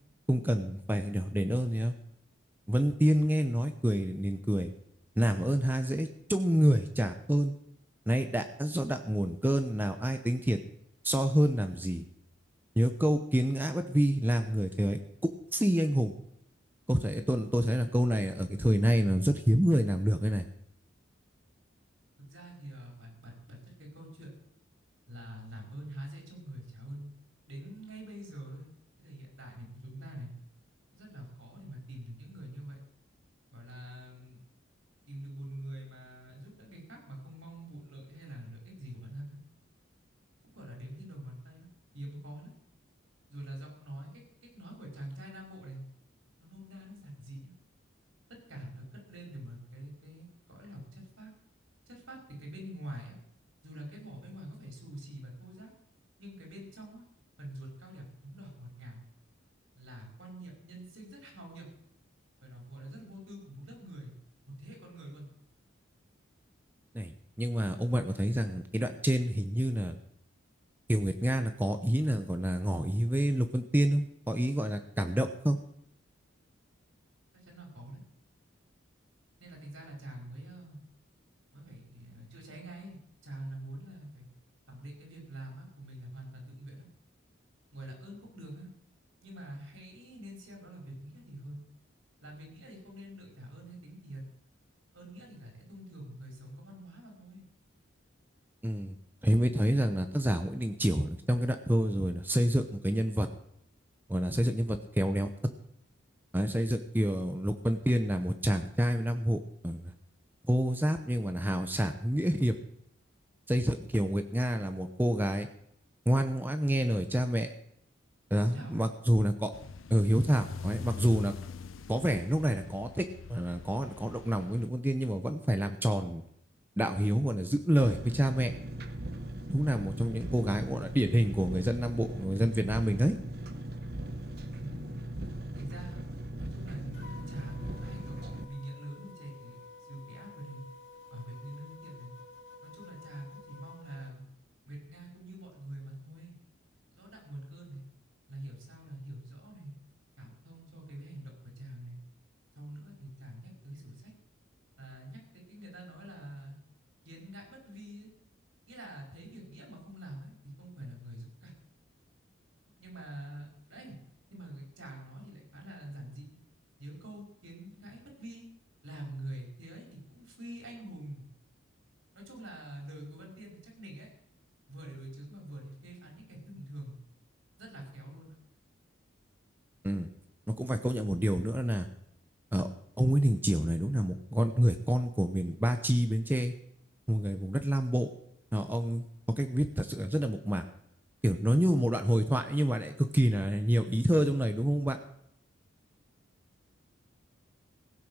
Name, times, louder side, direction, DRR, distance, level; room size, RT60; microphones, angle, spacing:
voice 1, 0.3-1.9 2.7-4.7 5.2-7.5 8.1-10.6 11.0-12.1 12.8-16.2 16.9-20.5 66.9-70.0 70.9-75.6 98.6-99.0 99.2-103.3 104.1-105.3 106.3-109.9 110.5-112.5 113.5-115.5 116.1-117.5 118.3-119.5 119.9-121.3 121.9-126.2 126.8-128.5 129.5-133.2 179.8-180.1 180.5-181.9 182.5-182.7 183.0-186.5 187.1-188.1 188.5-189.1 189.4-190.6 191.2-195.0, equal, 10° right, 8 dB, 0.8 m, -28 dB
voice 2, 22.2-24.3 25.1-27.1 27.5-28.7 29.0-30.3 30.9-32.8 33.5-34.4 35.1-39.4 40.4-41.7 41.9-42.5 43.3-45.8 46.4-47.5 48.5-51.3 51.9-53.2 53.6-55.7 56.2-57.0 57.4-59.0 59.8-61.7 62.4-64.1 64.5-65.3 77.3-78.0 79.4-80.8 81.5-84.3 84.7-86.9 87.7-88.7 89.2-91.6 92.2-94.2 94.9-97.4 118.4-118.9 134.6-135.0 135.5-136.1 136.3-139.6 139.9-140.6 141.1-142.1 142.6-144.2 144.7-146.3 146.9-147.8 148.3-149.7 150.2-152.0 152.6-154.1 154.8-156.6 157.0-158.1 158.7-161.5 162.8-164.0 164.3-166.4 166.8-168.4 168.8-171.3 172.2-174.1 174.7-176.9 177.6-178.4, right 1 dB, 80° right, 1 dB, 5.3 m, -45 dB
sound 1, 119.5-124.7, left 5 dB, 85° left, 0.6 m, -43 dB
Engine, 127.8-138.4, right 1 dB, 50° right, 1.0 m, -39 dB
sound 2, 136.9-144.1, left 3 dB, 70° left, 2.9 m, -51 dB
16.0 x 9.2 x 6.5 m, 0.72 s
head